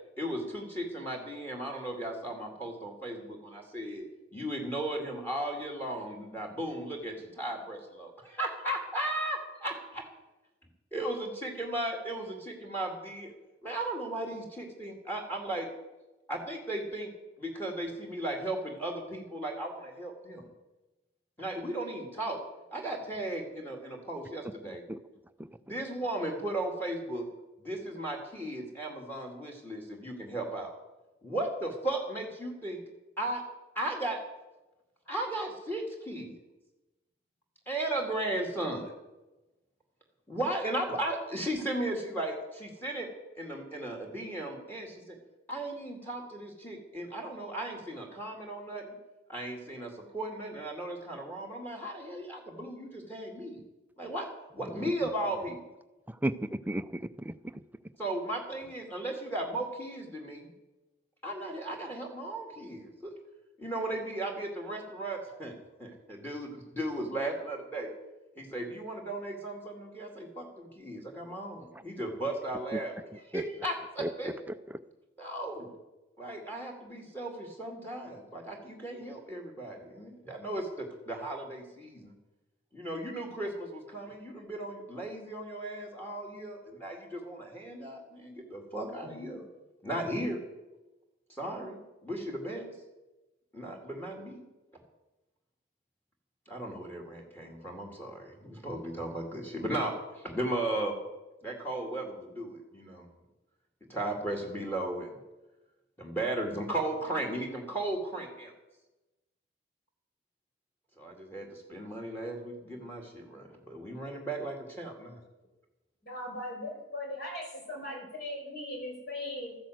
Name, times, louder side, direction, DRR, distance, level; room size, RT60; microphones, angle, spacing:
voice 1, 0.2-4.0 4.3-10.0 10.9-13.3 13.6-15.7 16.3-17.1 17.4-20.4 21.4-22.4 22.7-24.8 25.7-27.3 27.6-30.7 31.2-32.8 33.2-33.4 33.7-34.2 35.1-36.4 37.7-38.9 40.3-43.1 43.4-45.2 45.5-49.0 49.3-53.6 54.0-54.3 54.5-55.6 58.0-60.5 61.2-63.1 63.6-67.9 68.4-72.9 73.3-74.3 75.2-75.7 76.2-82.1 82.7-89.4 89.8-90.4 91.3-92.7 93.5-94.4 96.5-101.0 101.4-103.1 103.9-105.1 106.0-108.5 111.0-115.2, right 1 dB, 10° left, 1 dB, 2.2 m, -36 dB
voice 2, 56.1-57.3 72.7-72.8 73.3-73.4 74.0-74.3, right 1 dB, 10° right, 11 dB, 0.5 m, -34 dB
voice 3, 116.0-119.6, left 1 dB, 50° left, 0 dB, 5.3 m, -39 dB
13.5 x 10.5 x 7.8 m, 1.1 s
head